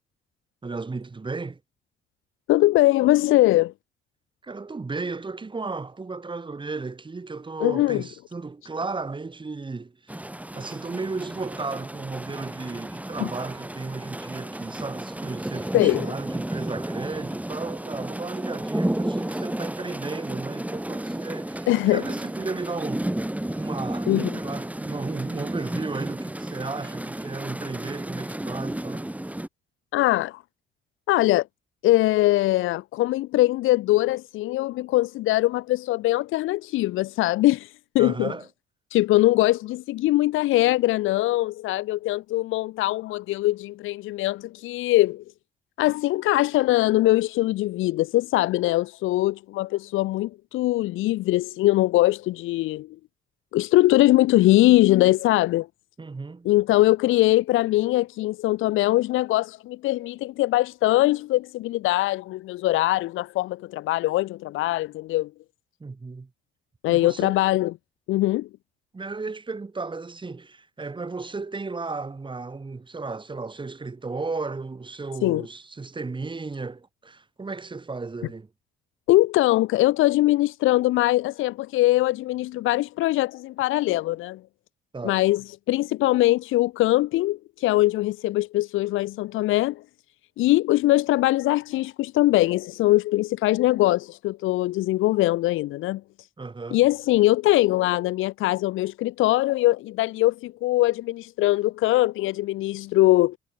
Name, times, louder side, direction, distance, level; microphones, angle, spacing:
voice 1, 0.6-1.6 4.4-10.0 10.5-23.1 23.5-29.1 38.0-38.5 56.0-56.5 65.8-66.3 66.9-67.4 68.9-78.5 84.9-85.2 96.4-96.8, right 3 dB, 25° right, 3.2 m, -34 dB
voice 2, 2.5-3.7 7.6-8.0 13.2-13.3 15.7-16.1 21.7-22.0 24.1-24.3 29.9-30.4 31.1-31.5 31.8-37.7 37.9-38.3 38.9-45.2 45.8-52.9 53.5-55.7 56.4-65.3 66.8-67.7 68.1-68.5 75.2-75.4 79.1-84.4 85.0-89.8 90.4-96.0 96.7-103.4, left 17 dB, 90° left, 1.2 m, -22 dB
Thunder rolling and hail, 10.1-29.5, right 1 dB, 5° right, 5.7 m, -32 dB
cardioid pair, 90°, 20 cm